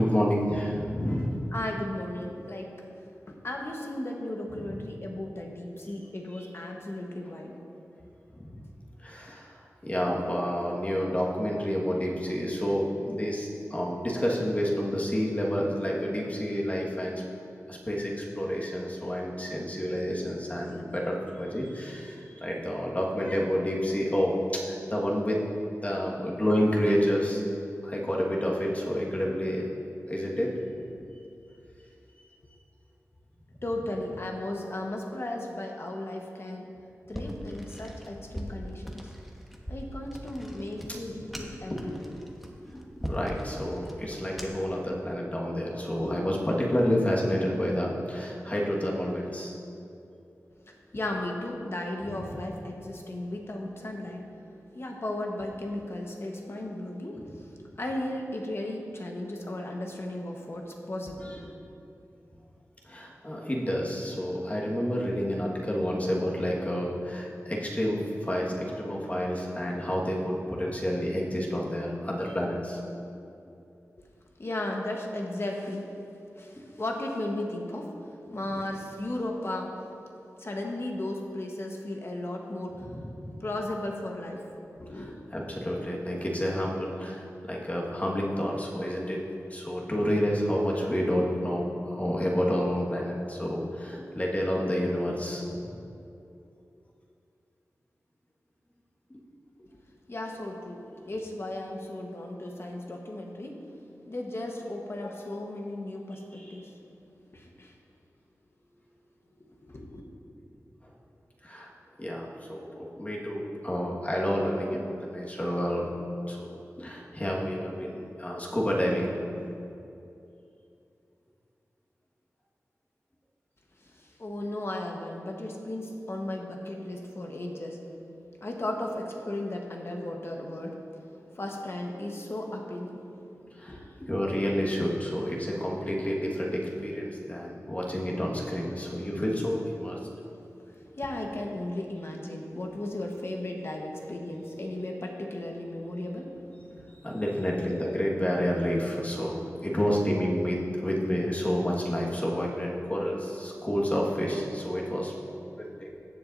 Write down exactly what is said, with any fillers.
Good morning. Hi, good morning. Like, have you seen that new documentary about the deep sea? It was absolutely wild. Yeah, uh, new documentary about deep sea. So this um, discussion based on the sea level, like a deep sea life and sp- space exploration, so ancient civilizations and better technology. Right, the documentary about deep sea. Oh, the one with the glowing creatures. I got a bit of it, so incredibly, isn't it? Totally. I was uh, mesmerized by how life can thrive in such extreme conditions. It comes to make you rethink everything. Right, so it's like a whole other planet down there. So I was particularly fascinated by the hydrothermal vents. Yeah, me too. The idea of life existing without sunlight, yeah, powered by chemicals, it's mind blowing. I really, it really challenges our understanding of what's possible. Uh, it does. So I remember reading an article once about like uh, extreme files, extremophiles, and how they could potentially exist on the other planets. Yeah, that's exactly what it made me think of. Mars, Europa, suddenly those places feel a lot more plausible for life. Absolutely, like it's a humble, like a humbling thought. So isn't it? So to realize how much we don't know uh, about our own planet. So let alone the universe. Yeah, so true. It's why I'm so drawn to science documentary. They just open up so many new perspectives. Yeah. So me too. Uh, I love learning about the natural world. So have you ever been uh, scuba diving? Oh no, I haven't, but it's been s- on my bucket list for ages. I thought of exploring that underwater world firsthand is so appealing. You really should. So it's a completely different experience than watching it on screen. So you feel so immersed. Yeah, I can only imagine. What was your favorite dive experience? Anywhere particularly memorable? And definitely the Great Barrier Reef. So it was teeming with with me so much life, so vibrant corals, schools of fish. So it was breathtaking.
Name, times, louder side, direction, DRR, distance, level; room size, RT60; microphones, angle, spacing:
voice 1, 0.0-1.5 4.5-4.6 6.3-6.5 8.3-8.6 9.0-17.2 17.7-25.4 25.8-27.4 27.8-29.6 30.1-30.5 40.9-41.0 41.3-41.9 42.6-49.5 62.8-72.8 82.8-83.4 84.9-89.2 89.5-95.7 106.3-106.6 111.4-111.7 112.0-115.9 116.3-119.1 133.6-140.0 147.0-155.1 155.6-155.9, equal, 25° left, -3 dB, 1.7 m, -29 dB
voice 2, 1.5-2.7 3.3-7.5 33.6-36.7 37.1-39.1 39.7-42.2 46.0-46.2 50.7-54.3 54.7-57.5 57.8-61.5 74.0-74.1 74.4-75.9 76.4-77.9 78.3-79.8 80.4-82.9 83.4-84.4 84.8-85.2 100.1-103.6 104.1-106.8 107.3-107.7 109.4-110.0 123.9-127.8 128.4-130.8 131.3-133.1 133.7-134.0 141.0-146.3, left 1 dB, 45° left, 1 dB, 1.3 m, -35 dB
sound 1, 37.1-44.8, equal, ahead, 1.2 m, -40 dB
16.5 x 7.3 x 2.7 m, 2.6 s
wide cardioid pair, 60°, 6 cm